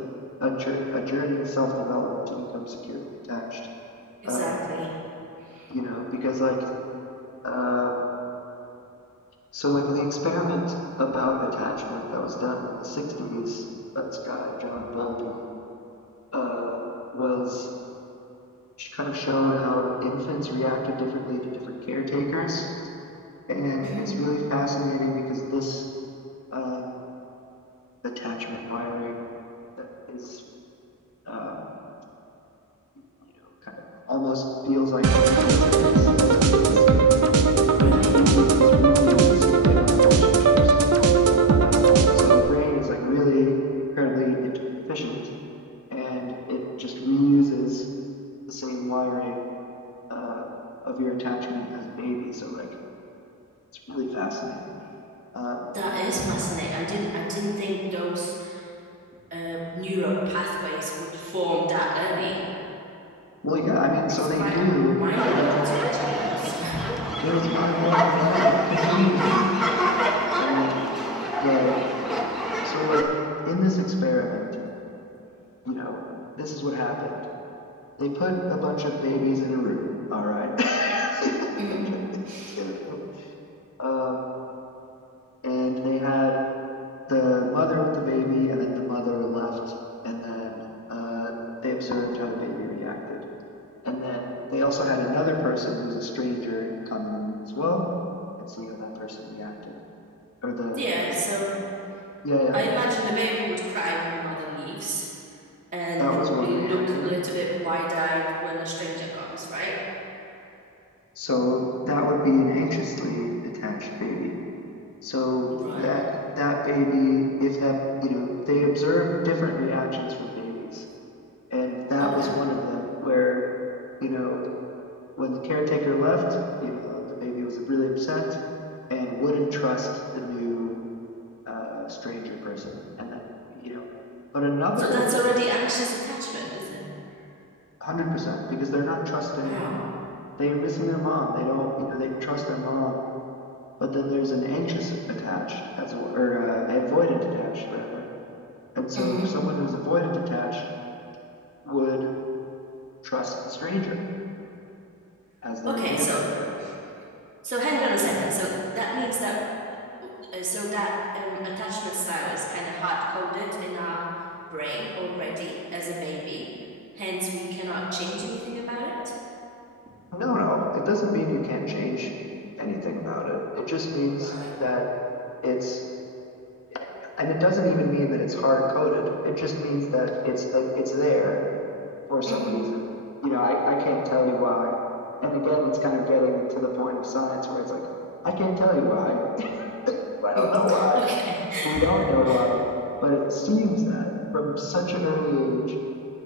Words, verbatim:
a, a journey of self-development to become securely attached. Exactly. Um, you know, because like, uh, so like the experiment about attachment that was done in the sixties by this guy, John Bowlby, uh, was kind of shown how infants reacted differently to different caretakers. And it's really fascinating because this uh, attachment wiring that is, uh, you know, kind of almost feels like so the brain is like really incredibly efficient, and it just reuses the same wiring uh, of your attachment as a baby. So like, it's really fascinating. Uh, that is fascinating. I didn't, I didn't think those uh, neural pathways would form that early. Well, yeah, I mean, so they do. Why not? There's yeah. So like, in this experiment, you know, this is what happened. They put a bunch of babies in a room, all right? um, and they had the mother with the baby, and then the mother left, and then uh, they observed how the baby reacted. And then they also had another person who was a stranger come in as well, and see how that person reacted. Or the yeah, so yeah, yeah. I imagine the baby would cry when the mother leaves, and that was look a little bit wide-eyed when a stranger comes, right? So that would be an anxiously attached baby. So right. that that baby, if that, you know, they observed different reactions from babies, and that was one of them where, you know, when the caretaker left, you know, the baby was really upset and wouldn't trust the new uh, stranger person, and then, you know, but another. So that's already anxious attachment, isn't it? Hundred percent, because they're not trusting mom. They're missing their mom. They don't, you know, they trust their mom. But then there's an anxious attached, as well, or uh, avoidant attached, rather. And so mm-hmm. someone who's avoidant attached would trust the stranger. As okay, so so hang on a second. So that means that uh, so that um, attachment style is kind of hard coded in our brain already as a baby. Hence, we cannot change anything about it. No, no, it doesn't mean you can't change anything about it. It just means that it's, and it doesn't even mean that it's hard-coded. It just means that it's like it's there for some reason. You know, I, I can't tell you why. And again, it's kind of getting to the point of science where it's like, I can't tell you why. I don't know why. Okay. We don't know why. But it seems that from such an early age,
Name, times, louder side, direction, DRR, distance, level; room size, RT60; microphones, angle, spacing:
voice 1, 0.4-3.6 4.2-4.6 5.7-6.6 7.4-8.1 9.5-13.6 13.9-15.4 16.3-16.8 17.1-17.7 18.8-22.7 23.5-25.8 26.5-26.9 28.0-29.2 29.8-30.4 31.3-31.7 33.6-36.9 37.8-40.8 41.6-44.4 44.9-45.2 45.9-47.9 48.5-49.4 50.1-50.5 50.8-52.7 53.9-54.7 55.3-55.7 63.4-65.0 65.3-65.5 67.2-70.8 71.4-71.8 72.6-73.1 73.4-74.5 75.6-76.0 76.4-77.2 78.0-81.5 82.5-83.3 83.8-84.2 85.4-86.4 87.1-89.6 90.0-91.3 91.6-93.2 93.8-97.9 98.5-99.8 100.4-100.8 102.2-102.6 106.0-107.1 111.2-114.3 115.0-120.8 121.5-123.4 124.0-124.5 125.2-128.4 128.9-130.7 131.5-133.2 133.5-133.8 134.3-135.1 137.8-139.8 140.4-143.0 143.8-148.1 148.7-150.7 151.6-152.1 153.0-154.0 155.4-156.4 170.1-172.1 172.6-174.3 174.6-174.8 175.4-175.8 176.7-181.4 182.1-182.8 183.2-184.7 185.2-187.8 188.2-191.0 191.6-192.6 193.0-195.8, left 1 dB, 75° left, 1 dB, 1.4 m, -26 dB
voice 2, 4.2-4.9 5.5-5.7 23.8-24.1 37.7-38.1 55.7-58.7 59.3-62.4 64.3-64.6 64.9-66.9 81.6-81.9 82.3-82.6 100.7-101.5 102.5-105.1 105.7-109.7 115.5-115.9 122.0-122.3 134.8-136.8 139.4-139.8 149.0-149.3 155.7-156.2 156.6-156.7 157.4-159.4 160.0-164.0 164.5-166.4 167.0-169.1 174.2-174.5 182.2-182.5 190.4-191.2 191.5-191.9 192.3-192.4, right 1 dB, 35° right, -5 dB, 2.6 m, -28 dB
sound 1, 35.0-42.4, right 4 dB, 80° right, 0.6 m, -18 dB
sound 2, 65.2-73.0, equal, ahead, 0.9 m, -26 dB
20.0 x 7.6 x 3.8 m, 2.8 s
head